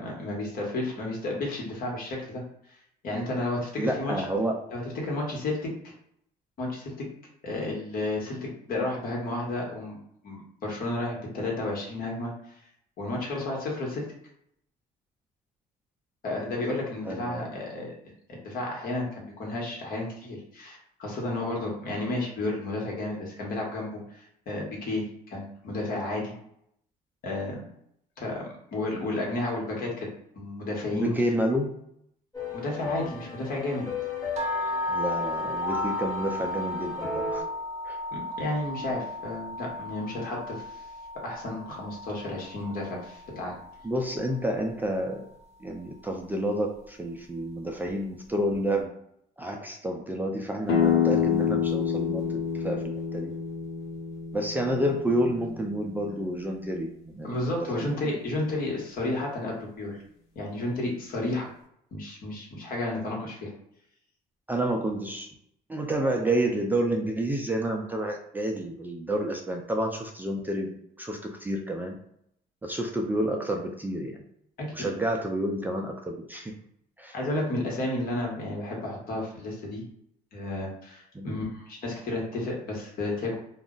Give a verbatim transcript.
ما ما بيستقفلش ما بيستقبلش الدفاع بالشكل ده. يعني أنت لو هتفتكر في لأ ماتش هو لو هتفتكر ماتش سيلتيك ماتش سيلتيك آه، السيلتيك ده راح بهجمة واحدة وبرشلونة راح بالتلاتة وعشرين هجمة والماتش خلص واحد صفر لسيلتيك. آه، ده بيقول لك إن الدفاع آه، آه، الدفاع أحيانا كان بيكون هش أحيانا كتير، خاصة إن هو برضه يعني ماشي بيقول مدافع جامد بس كان بيلعب جنبه آه، بيكيه كان مدافع عادي. آه، ف وال- والأجنحة والباكات كانت مدافعين بيكي مش ماله. مدافع عادي مش مدافع جامد. لا لا، بيكي كان مدافع جامد جدا طبعا. م- يعني مش عارف آه، لا يعني مش هيتحط في أحسن خمستاشر عشرين مدافع في العالم. بص انت انت يعني تفضيلاتك في ال- في المدافعين في طرق اللعب عكس تفضيلاتي، فاحنا انا متأكد ان احنا مش هنوصل لنقطة اتفاق في الحتة دي. بس يعني غير بويول ممكن نقول برضو جون تيري من بالظبط هو جون المدافعين تيري برضو. جون تيري صريحة قبل بيول. يعني جون تيري صريحة مش مش مش حاجة نتناقش فيها. انا ما كنتش متابع جيد للدوري الانجليزي زي ما انا متابع جيد للدوري الاسباني. طبعا شفت جون تيري، شفته كتير كمان، بس شفت بيقول اكتر بكتير يعني، أكيد. وشجعت بيقول كمان اكتر بكتير. عايز أقول لك من الأسامي اللي أنا يعني بحب أحطها في الليستة دي آه، م- مش ناس كتير هتتفق بس آه، تياجو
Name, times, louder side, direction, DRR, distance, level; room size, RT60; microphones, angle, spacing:
voice 1, 0.0-2.4 2.7-2.8 3.0-4.2 4.7-5.7 6.6-7.1 7.4-10.0 10.2-12.6 13.0-14.0 16.2-17.9 18.3-26.3 27.2-27.6 28.2-30.1 30.3-31.2 32.5-33.9 38.1-40.8 41.2-43.6 57.2-60.0 60.3-61.5 61.9-63.5 74.6-74.9 77.1-79.8 80.3-83.3, left 2 dB, 60° left, -2 dB, 1.1 m, -32 dB
voice 2, 3.8-4.6 17.1-17.4 30.9-31.8 34.9-37.4 37.9-38.0 43.8-45.2 45.6-48.9 49.4-53.3 54.3-57.3 57.7-58.1 64.5-65.3 65.7-71.9 72.6-74.2 74.7-76.5 77.0-77.2 81.1-81.3, right 1 dB, 10° right, 1 dB, 0.4 m, -29 dB
sound 1, 32.3-37.4, left 4 dB, 20° left, 1.3 m, -36 dB
sound 2, 34.4-44.4, left 2 dB, 40° right, 0.7 m, -34 dB
sound 3, 50.7-56.2, left 7 dB, 80° left, 0.7 m, -28 dB
2.4 x 2.0 x 3.7 m, 0.74 s
cardioid pair, 110°, 17 cm